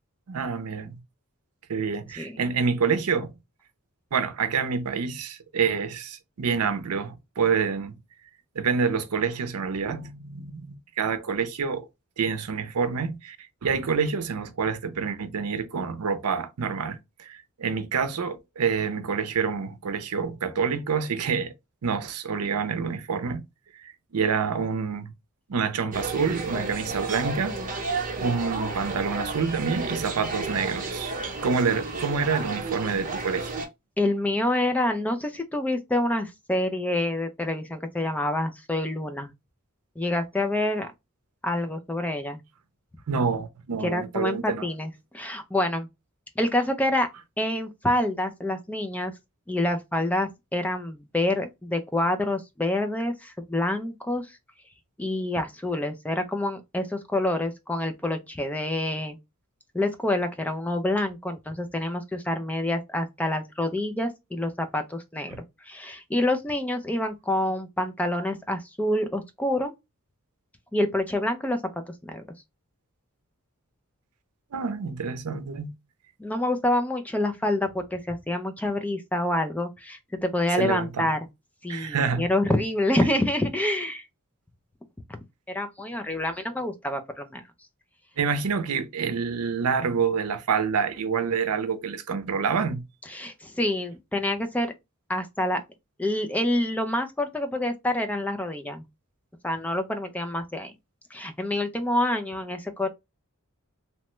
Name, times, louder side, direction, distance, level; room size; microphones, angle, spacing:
voice 1, 0.3-1.0 1.7-3.3 4.1-8.0 8.6-11.9 12.2-13.4 13.6-21.5 21.8-23.4 23.8-25.1 25.5-27.6 28.2-31.1 31.4-33.5 43.1-44.7 65.3-65.4 74.5-75.7 80.6-81.1 81.7-82.2 88.2-92.8, right 5 dB, 85° right, 0.5 m, -27 dB
sound 1, 25.9-33.7, right 3 dB, 35° right, 0.8 m, -32 dB
voice 2, 34.0-39.3 40.0-40.9 41.4-42.4 43.8-45.9 46.4-47.1 47.4-49.1 49.5-54.4 55.0-59.2 59.7-65.4 65.6-69.7 70.7-72.2 76.2-81.2 81.6-84.1 85.5-87.4 93.1-94.7 95.1-95.6 96.0-98.8 99.4-100.7 101.1-102.9, left 1 dB, 5° left, 0.4 m, -27 dB
3.0 x 2.2 x 2.9 m
head